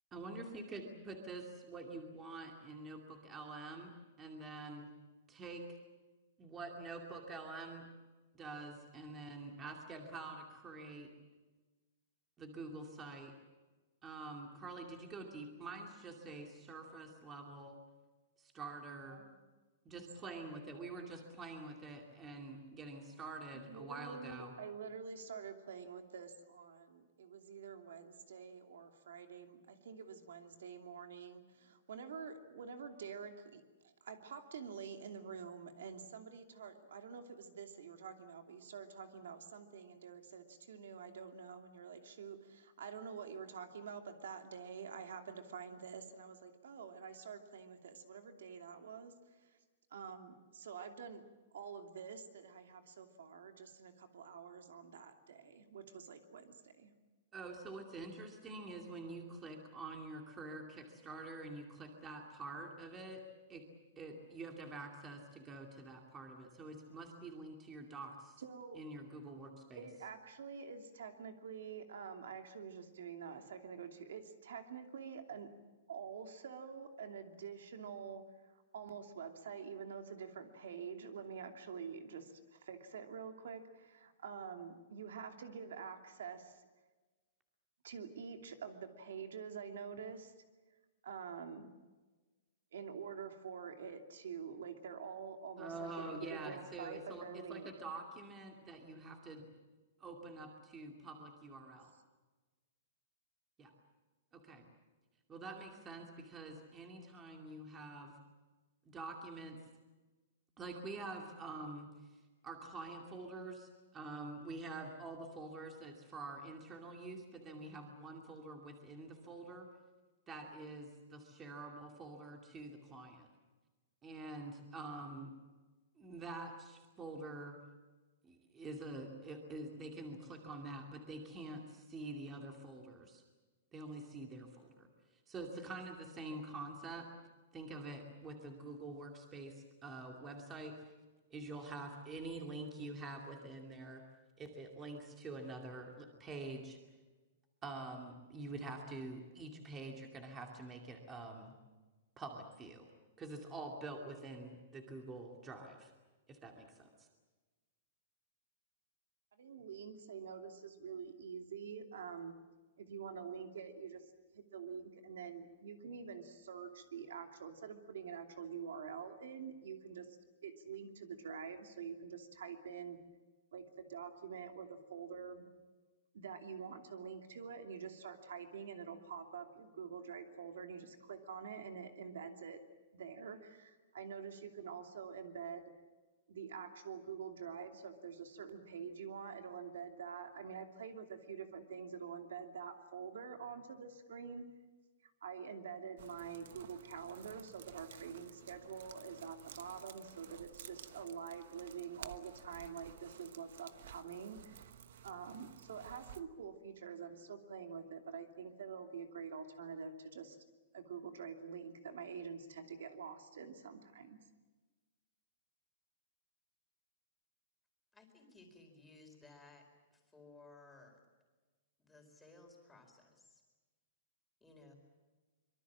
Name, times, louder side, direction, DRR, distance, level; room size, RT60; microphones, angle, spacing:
voice 1, 0.1-3.9 4.2-4.9 5.3-5.8 6.4-7.9 8.3-11.1 12.4-13.3 14.0-17.8 18.4-19.2 19.8-24.5 57.3-63.2 63.5-63.6 64.0-68.4 68.8-69.9 95.6-99.5 100.0-101.9 103.6-103.7 104.3-104.7 105.3-108.1 108.9-109.6 110.6-111.9 112.4-119.7 120.3-123.3 124.0-125.3 126.0-127.6 128.2-133.2 133.7-134.9 135.3-137.1 137.5-140.8 141.3-144.0 144.4-146.8 147.6-151.5 152.2-152.9 153.2-155.9 156.3-157.1, right 2 dB, 15° right, 2 dB, 2.5 m, -47 dB
voice 2, 23.5-33.6 34.0-49.5 49.9-51.2 51.5-56.9 68.4-68.8 69.7-75.5 75.9-86.6 87.8-90.3 91.0-91.7 92.7-97.7 159.3-162.3 162.8-164.1 164.3-170.2 170.4-173.0 173.5-175.4 176.1-182.6 182.9-185.7 186.3-194.5 195.0-204.7 205.0-210.4 210.7-214.2, right 6 dB, 85° right, 5 dB, 2.7 m, -47 dB
sound 1, 196.0-206.2, right 9 dB, 65° right, 1.1 m, -55 dB
voice 3, 217.9-221.0 221.8-223.4 224.4-224.7, left 3 dB, 5° left, 2 dB, 4.4 m, -60 dB
25.0 x 23.5 x 7.5 m, 1.3 s
hypercardioid pair, 165°, 0 cm